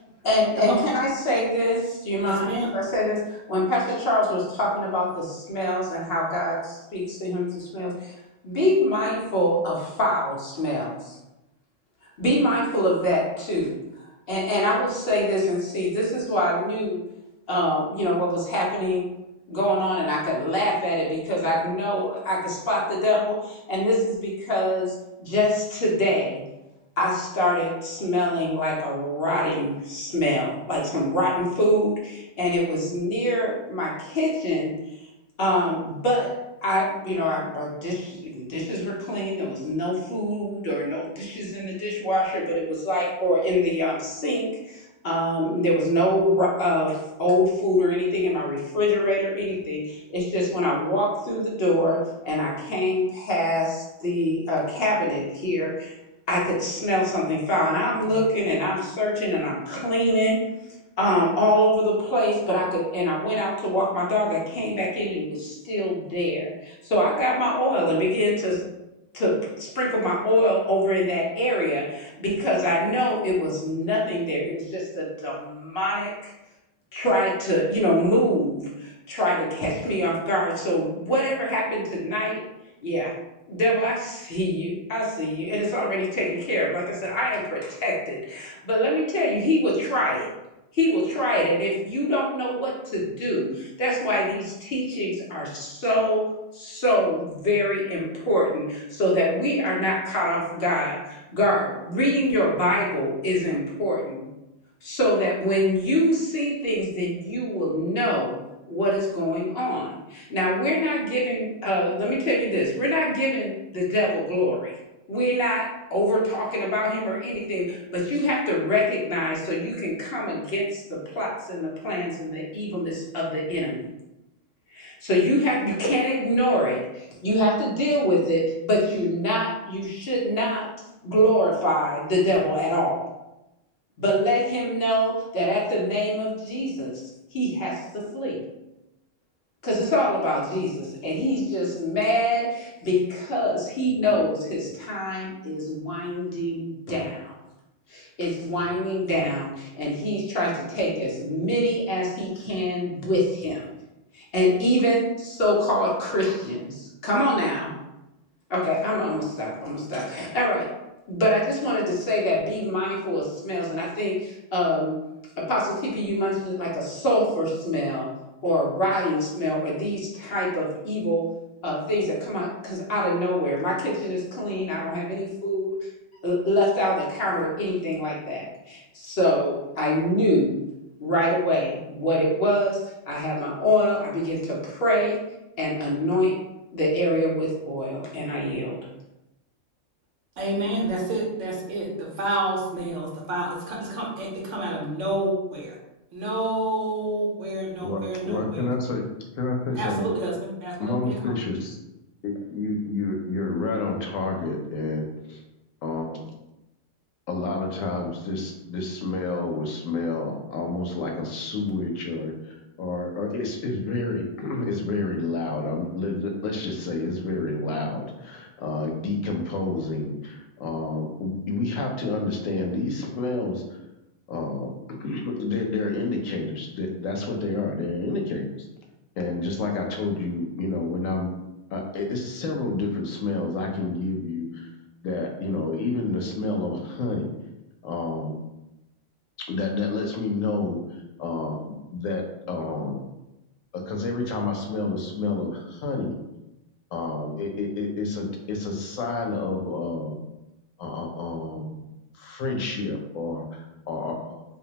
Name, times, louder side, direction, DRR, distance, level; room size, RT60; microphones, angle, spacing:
voice 1, 0.2-8.1 8.4-11.2 12.2-13.8 14.3-17.0 17.5-19.1 19.5-26.4 27.0-35.1 35.4-56.0 56.3-60.4 61.0-68.6 69.1-76.3 76.9-82.4 82.8-83.1 83.5-90.3 90.7-104.2 104.8-108.4 108.7-114.7 115.1-123.9 124.7-130.7 131.0-133.1 134.0-136.9 137.3-138.4 139.6-147.4 147.9-153.6 154.1-157.7 158.5-160.8 161.1-165.0 165.4-168.1 168.4-171.3 171.6-175.7 176.2-180.6 181.0-185.2 185.6-186.4 186.7-188.8, left 1 dB, 55° left, -4 dB, 0.8 m, -24 dB
voice 2, 2.2-2.7 190.4-195.8 196.1-198.7 199.8-201.3, right 1 dB, 70° right, -2 dB, 1.0 m, -28 dB
voice 3, 197.8-199.0 199.4-200.1 200.8-201.8 202.2-205.4 205.8-206.3 207.3-223.6 224.3-228.7 229.2-231.3 231.7-234.7 235.0-237.3 237.8-238.3 239.5-243.0 243.7-246.1 246.9-250.2 250.8-251.9 252.1-254.4, left 3 dB, 90° left, 2 dB, 1.0 m, -29 dB
2.5 x 2.1 x 2.8 m, 0.94 s
omnidirectional pair, 1.3 m